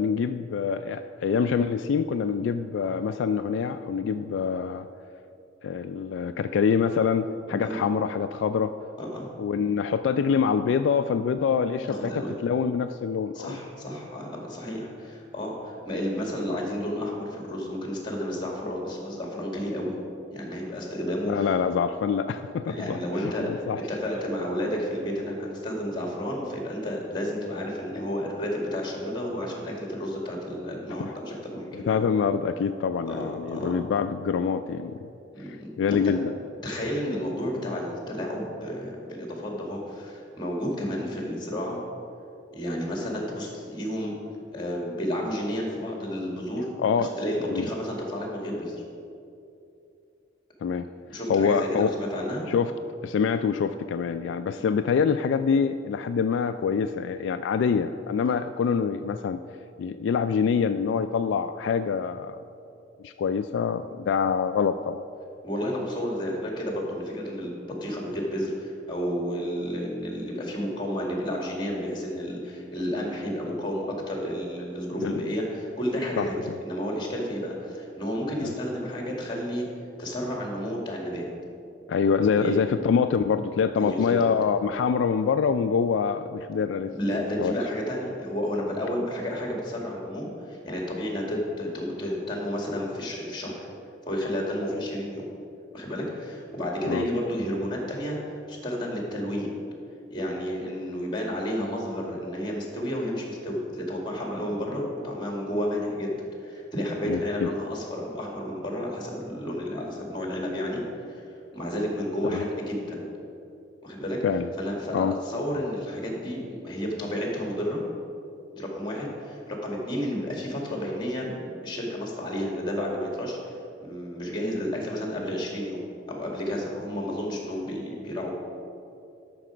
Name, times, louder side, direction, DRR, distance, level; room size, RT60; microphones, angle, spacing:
voice 1, 0.0-4.9 5.6-8.7 9.4-13.6 21.2-23.8 31.0-31.1 31.7-35.0 35.8-36.3 46.8-47.1 47.5-47.6 50.6-50.9 51.3-51.9 52.5-52.7 53.0-59.4 59.8-62.4 63.0-65.0 75.0-75.2 76.2-76.3 78.4-78.5 81.9-86.9 87.4-87.5 96.9-97.0 107.1-107.5 112.3-112.4 114.2-114.5 114.9-115.2, left 6 dB, 70° left, 9 dB, 0.3 m, -25 dB
voice 2, 7.5-7.8 9.0-9.3 11.9-12.3 13.3-20.0 20.3-21.5 22.7-31.8 33.1-33.8 35.3-35.7 36.6-41.8 42.5-44.1 44.5-48.8 51.1-52.5 54.6-54.7 65.4-79.7 80.0-81.2 82.3-82.5 83.7-84.4 86.9-93.6 94.1-95.3 95.7-99.6 100.1-110.8 111.1-111.2 111.5-113.1 113.8-114.2 114.6-117.8 118.5-128.3, equal, 25° left, -1 dB, 2.0 m, -31 dB
12.0 x 6.0 x 5.0 m, 2.6 s
head